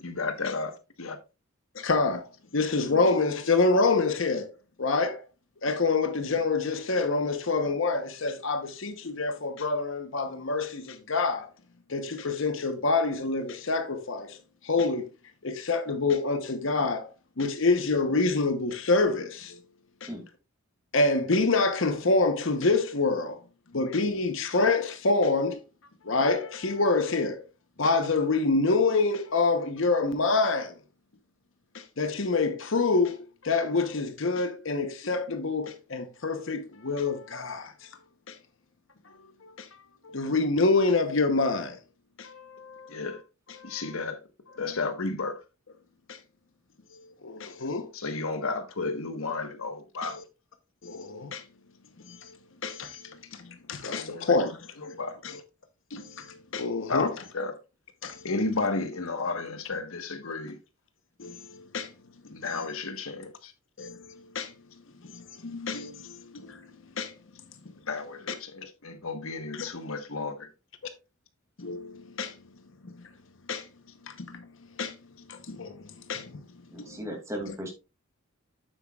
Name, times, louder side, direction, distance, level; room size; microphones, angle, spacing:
voice 1, 0.0-1.2 42.9-43.2 43.6-44.2 44.6-45.4 47.9-50.2 53.9-54.4 54.8-55.2 56.9-57.6 58.2-60.6 62.3-63.5 67.9-70.5, left 3 dB, 80° left, 1.3 m, -32 dB
voice 2, 1.8-2.2 2.5-4.5 4.8-5.2 5.6-11.5 11.9-14.3 14.7-15.0 15.4-17.1 17.4-19.5 20.9-23.4 23.7-25.6 26.1-27.4 27.8-30.7 32.0-33.2 33.4-37.7 40.1-41.7 42.2-42.3 47.2-47.9 50.0-50.2 50.8-51.4 52.6-52.9 53.7-54.6 55.2-55.4 55.9-56.0 56.5-57.1 58.0-58.1 61.2-61.3 61.7-61.9 63.8-63.9 64.3-64.5 65.4-65.9 67.0-67.1 69.5-69.7 71.6-71.9 72.2-72.3 73.5-73.6 74.8-74.9 75.6-75.7 76.1-76.3, left 3 dB, 60° left, 0.9 m, -26 dB
voice 3, 76.7-77.7, equal, 15° right, 2.4 m, -36 dB
9.1 x 7.9 x 2.4 m
head